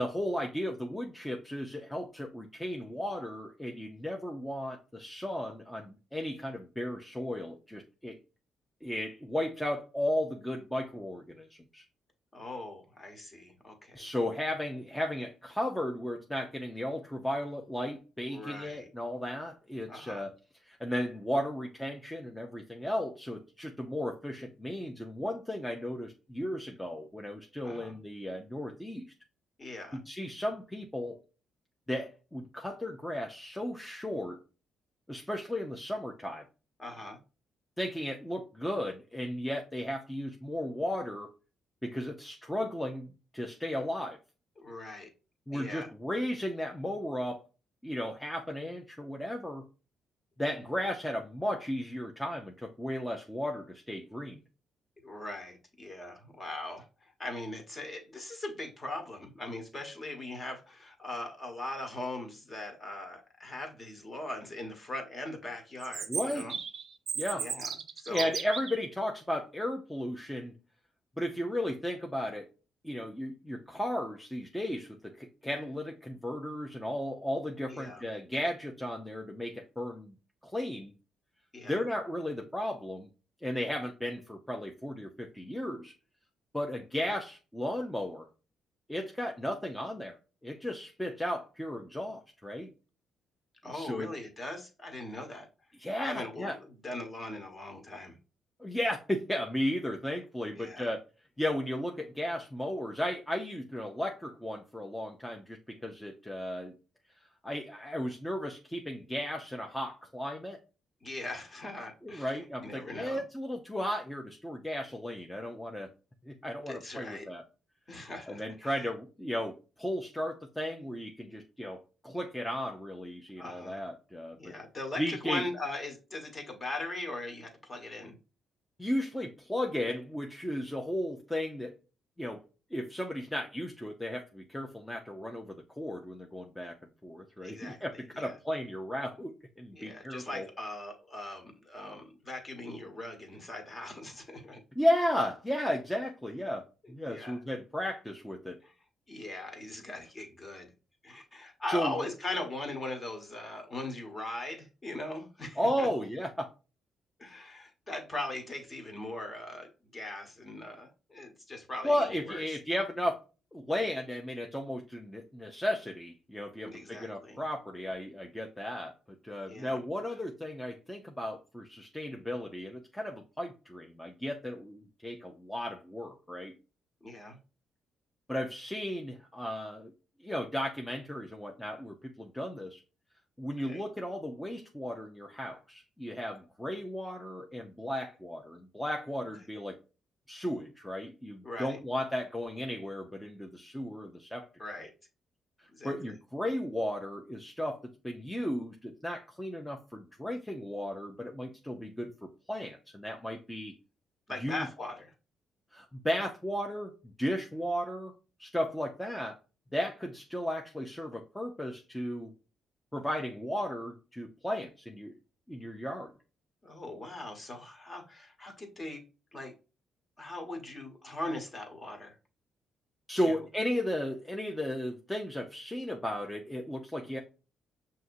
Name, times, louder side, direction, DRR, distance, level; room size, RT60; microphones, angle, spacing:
voice 1, 0.0-8.2 8.8-11.8 13.9-20.3 20.6-29.1 29.9-31.2 31.9-34.4 35.1-36.4 37.8-41.3 41.8-44.2 45.5-47.5 47.8-49.7 50.4-54.4 66.1-66.5 67.2-67.5 68.1-70.5 71.2-72.5 72.8-80.1 80.4-80.9 81.6-83.1 83.4-85.9 86.5-88.3 88.9-90.2 90.4-92.7 93.6-94.1 95.8-96.6 98.6-101.0 101.4-106.8 107.4-110.6 112.0-115.9 116.3-117.4 118.3-124.5 125.0-125.4 128.8-131.7 132.2-132.4 132.7-136.8 137.0-140.5 144.8-146.6 146.9-148.6 151.7-151.9 155.6-156.5 161.8-163.2 163.5-168.9 169.2-176.5 178.3-179.9 180.2-182.8 183.4-189.8 190.3-194.5 194.8-194.9 195.8-203.7 204.4-204.7 205.7-208.1 208.4-209.4 209.7-212.3 212.9-215.2 215.5-216.1 223.1-227.2, left 1 dB, 10° left, 2 dB, 0.6 m, -35 dB
voice 2, 12.3-14.1 18.3-18.9 19.9-20.2 27.6-28.0 29.6-30.0 36.8-37.2 44.6-45.1 45.5-45.9 55.0-66.6 67.4-67.7 68.0-68.3 77.7-78.0 81.5-81.7 93.6-95.5 96.0-96.6 96.8-98.2 100.6-100.9 111.0-113.2 116.7-117.3 117.9-118.9 123.4-123.8 124.4-128.2 137.4-137.8 138.1-138.3 139.7-144.6 147.0-147.4 148.6-148.7 149.1-150.7 151.0-155.9 157.2-162.6 166.6-167.4 169.5-169.8 177.0-177.4 183.6-183.8 191.4-191.8 194.6-194.9 195.7-195.9 204.3-205.1 216.6-219.0 219.3-219.5 220.2-222.1 223.2-223.4, left 2 dB, 30° left, 3 dB, 1.3 m, -40 dB
Chirp tweet, 65.8-68.8, right 6 dB, 50° right, 0.5 m, -36 dB
5.9 x 2.8 x 2.6 m, 0.33 s
cardioid pair, 90°, 0 cm